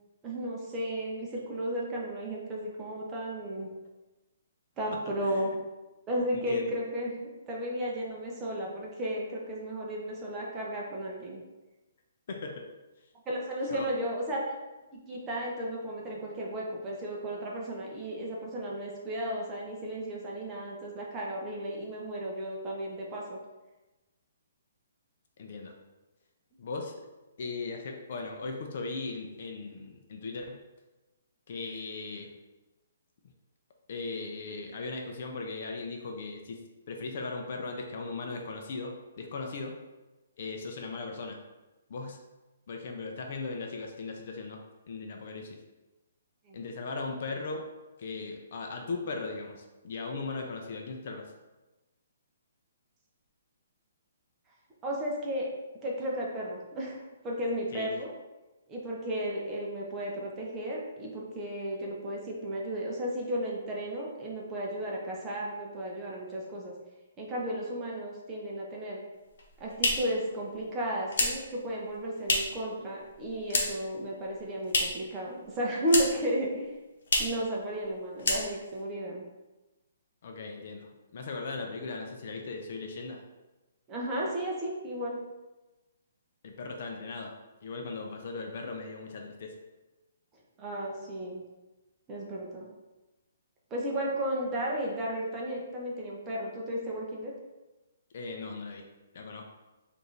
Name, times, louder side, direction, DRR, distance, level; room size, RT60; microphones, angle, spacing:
voice 1, 0.2-3.7 4.8-5.5 6.1-11.4 13.3-14.6 14.9-23.2 46.5-46.6 54.8-55.5 55.8-58.1 58.7-66.7 67.2-69.0 69.6-76.7 77.2-79.2 83.9-85.2 90.6-91.4 92.1-92.7 93.7-97.3, right 1 dB, 15° right, -3 dB, 0.6 m, -34 dB
voice 2, 4.9-5.4 6.3-6.7 12.3-12.7 13.7-13.9 25.4-25.7 26.6-27.0 27.4-30.6 31.5-32.3 33.9-36.6 36.9-39.8 40.4-41.4 41.9-42.2 42.7-44.6 44.9-45.6 46.5-47.6 48.0-51.3 57.7-57.9 80.2-83.2 86.4-89.6 98.1-98.8 99.1-99.4, left 3 dB, 45° left, 2 dB, 0.5 m, -38 dB
sound 1, 69.2-72.7 73.0-73.9 74.2-75.1 75.4-76.3 76.6-76.7 77.0-77.4 77.8-77.9 78.2-78.8, left 2 dB, 65° left, 1.0 m, -30 dB
5.0 x 2.6 x 3.2 m, 1.1 s
hypercardioid pair, 170°, 0 cm